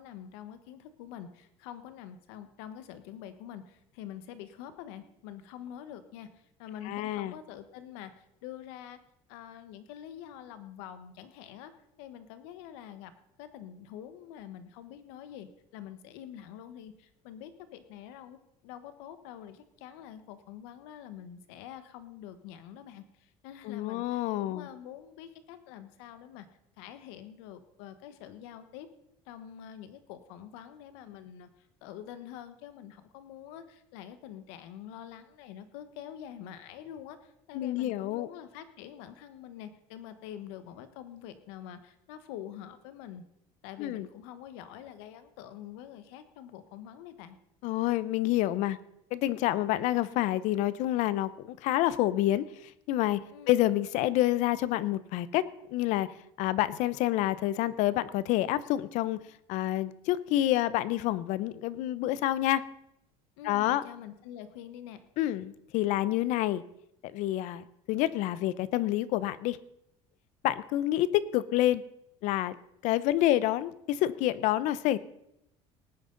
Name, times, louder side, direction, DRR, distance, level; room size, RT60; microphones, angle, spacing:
voice 1, 0.0-9.0 9.3-11.7 12.0-13.1 13.4-18.4 18.6-26.5 26.8-28.9 29.3-43.2 43.6-47.4 53.3-53.5 63.4-65.0, left 10 dB, 90° left, 11 dB, 1.2 m, -46 dB
voice 2, 6.9-7.3 23.7-24.7 37.5-38.3 43.8-44.1 47.6-48.8 49.1-52.5 52.9-56.1 56.4-59.2 59.5-62.6 63.4-63.8 65.2-66.6 67.1-69.6 70.4-71.8 72.2-72.5 72.8-75.0, left 14 dB, 65° left, 17 dB, 0.7 m, -28 dB
19.0 x 9.5 x 3.9 m, 0.79 s
cardioid pair, 135°, 13 cm